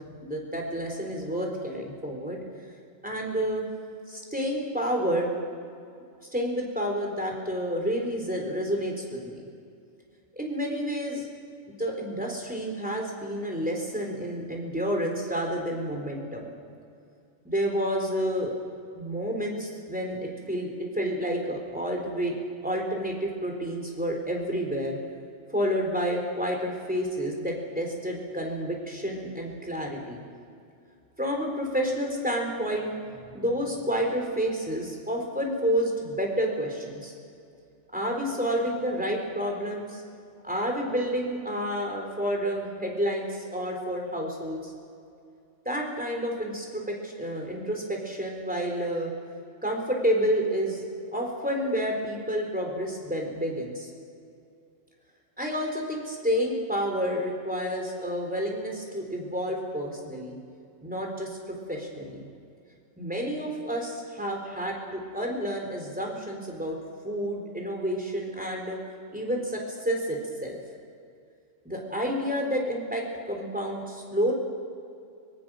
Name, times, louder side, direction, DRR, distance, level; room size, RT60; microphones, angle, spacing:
voice 1, 0.0-2.4 3.0-3.7 4.1-5.3 6.3-9.4 10.3-11.3 11.8-16.5 17.4-18.5 19.0-22.3 22.6-25.0 25.5-30.2 31.2-37.1 37.9-40.0 40.4-44.7 45.7-49.1 49.6-50.8 51.1-53.9 55.4-60.4 60.8-61.3 61.7-62.3 63.0-66.8 67.0-68.8 69.1-70.6 71.6-74.3, equal, 5° right, 1 dB, 3.9 m, -29 dB
23.5 x 21.5 x 6.3 m, 2.5 s
omnidirectional pair, 1.4 m